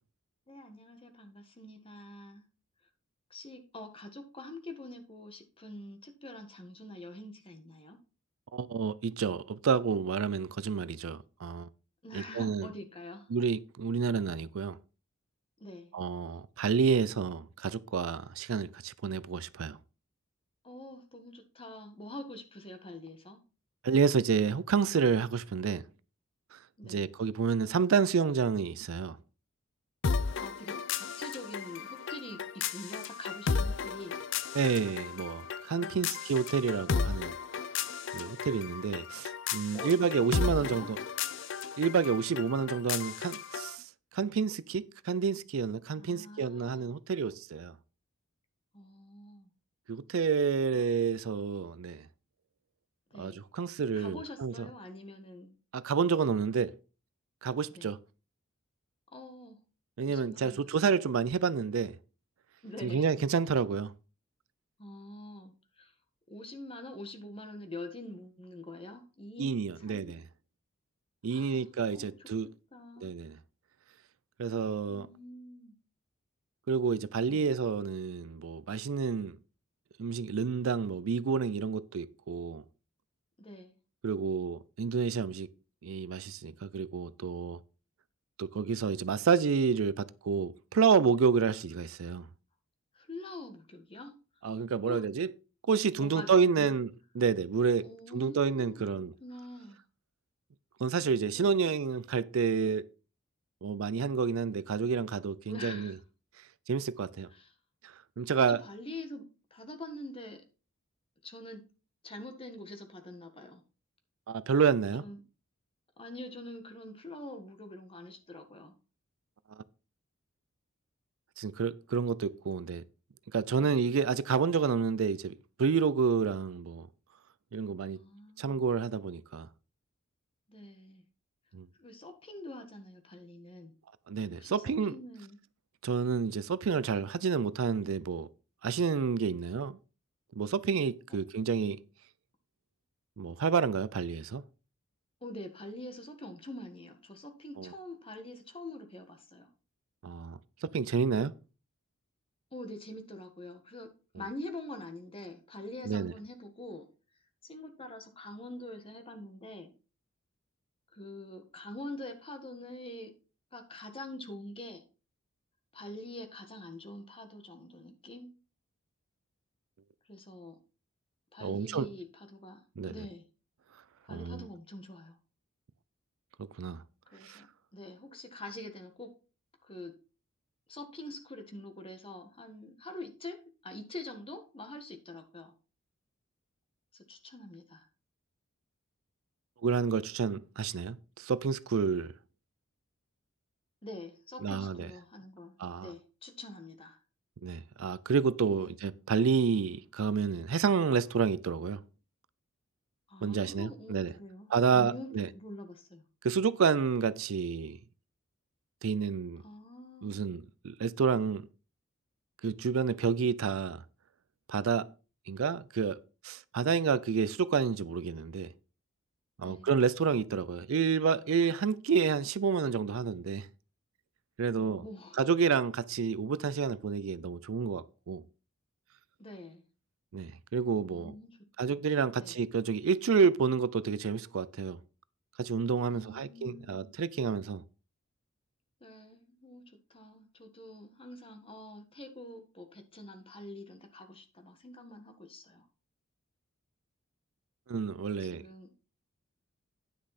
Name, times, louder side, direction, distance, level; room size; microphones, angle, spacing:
voice 1, 0.5-2.4 3.3-8.0 12.0-13.3 15.6-15.9 20.6-23.4 26.8-27.1 30.3-34.2 35.8-36.5 39.7-39.9 40.2-40.9 45.9-46.9 48.7-49.5 50.7-50.8 53.1-53.4 54.0-55.6 57.7-57.9 59.1-59.6 60.0-60.7 62.6-63.1 64.8-65.9 66.3-70.1 71.3-72.3 72.7-73.1 74.9-75.7 77.3-77.5 83.4-83.7 92.9-94.1 94.9-95.0 96.0-96.7 97.8-99.8 101.3-101.5 105.5-106.0 107.3-107.5 108.3-110.4 111.2-111.6 112.0-113.6 115.0-115.2 116.0-118.7 123.6-123.8 127.9-128.6 130.5-131.0 131.8-133.7 134.3-135.4 145.2-149.5 152.5-156.9 157.4-159.7 160.9-163.1 163.5-164.8 165.7-168.4 170.1-170.6 171.3-173.2 174.0-175.2 177.1-179.2 179.6-180.0 180.7-185.5 186.9-187.9 193.8-195.5 195.8-197.0 198.6-198.7 203.1-206.1 209.4-210.3 219.4-219.7 224.5-225.2 229.2-229.7 230.9-231.4 231.7-231.8 232.2-232.4 235.9-236.9 238.8-245.6 248.2-248.7, left 1 dB, 25° left, 1.5 m, -45 dB
voice 2, 8.5-11.7 12.1-12.7 13.3-14.8 15.9-19.8 23.8-25.8 26.5-29.2 34.5-37.3 38.1-41.0 41.8-43.8 44.1-47.7 49.9-52.0 53.2-54.5 55.7-56.7 57.4-58.0 60.0-62.0 62.8-63.9 69.4-70.2 71.2-72.5 73.0-73.4 74.4-75.1 76.7-79.4 80.0-82.6 84.0-85.5 85.8-87.6 88.4-92.3 94.4-95.3 95.7-96.9 97.2-99.1 100.8-102.8 103.6-105.9 106.7-107.3 108.2-108.6 114.3-115.0 121.4-122.8 123.3-125.3 125.6-126.9 127.5-128.0 128.4-129.5 131.5-131.7 134.1-135.0 135.8-138.3 138.6-139.8 140.4-141.8 143.2-144.4 147.6-147.7 150.0-151.3 155.9-156.1 171.4-171.9 172.8-172.9 174.1-174.5 176.6-176.8 177.2-177.4 189.6-192.1 194.4-194.9 195.6-195.9 197.4-201.8 203.2-204.1 204.5-205.3 206.2-207.8 208.8-209.4 210.0-211.4 212.4-213.8 214.5-214.9 215.3-216.0 216.2-218.5 219.4-223.5 224.4-224.8 225.2-228.2 230.1-231.1 231.6-234.8 235.4-237.6 247.7-248.4, right 6 dB, 75° right, 0.4 m, -29 dB
sound 1, 30.0-43.7, left 5 dB, 60° left, 0.5 m, -34 dB
10.0 x 6.1 x 4.1 m
head